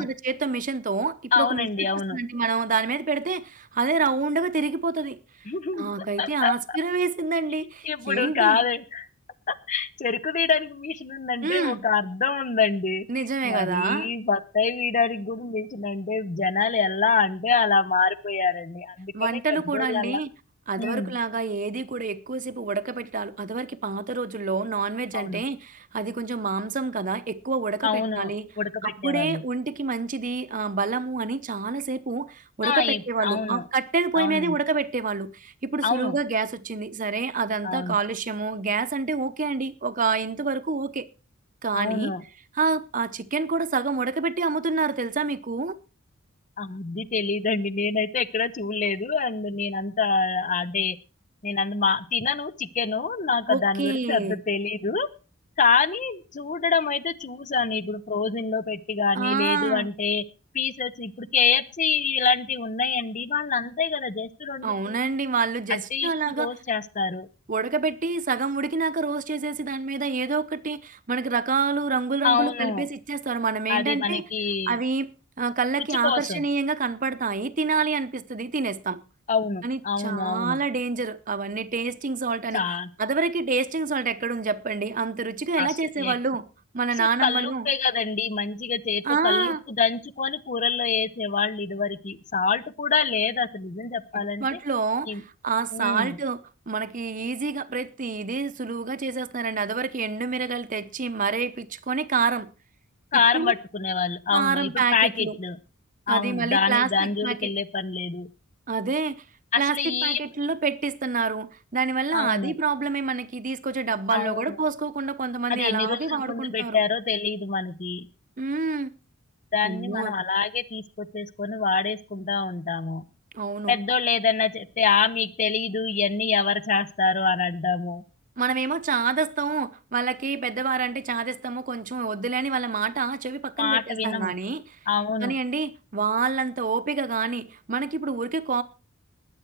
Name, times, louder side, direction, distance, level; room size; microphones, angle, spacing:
voice 1, 0.0-1.7 2.1-5.2 5.7-8.6 11.4-11.8 13.1-14.1 19.1-20.3 20.7-28.5 28.8-41.1 41.6-42.1 42.5-45.8 53.5-54.3 59.1-59.9 64.6-66.5 67.5-74.2 74.7-75.1 75.4-79.0 79.6-82.7 83.0-86.4 86.7-87.7 89.0-89.6 94.1-96.4 96.7-102.5 103.3-103.5 104.3-105.3 106.1-107.5 108.7-109.2 109.6-116.8 118.4-118.9 119.6-120.1 123.3-123.7 128.4-134.6 135.2-138.6, right 4 dB, 40° right, 0.8 m, -27 dB
voice 2, 1.3-2.2 5.5-5.9 6.2-6.8 7.8-9.1 9.5-20.2 20.8-21.2 25.1-25.4 27.8-29.4 32.6-33.6 34.1-34.6 35.8-36.2 37.6-38.0 41.7-42.2 46.6-51.0 51.4-55.1 55.6-60.2 60.5-64.7 65.7-67.3 72.2-72.9 73.7-74.8 75.8-76.4 79.3-80.6 82.5-82.9 85.6-86.2 87.0-94.6 95.1-95.2 95.7-96.2 103.1-105.6 106.1-108.3 109.5-110.2 112.1-112.5 114.1-114.6 115.5-118.1 119.5-123.0 123.7-128.0 133.6-134.3 134.9-135.3, left 5 dB, 35° left, 0.7 m, -25 dB
20.5 x 7.9 x 4.5 m
head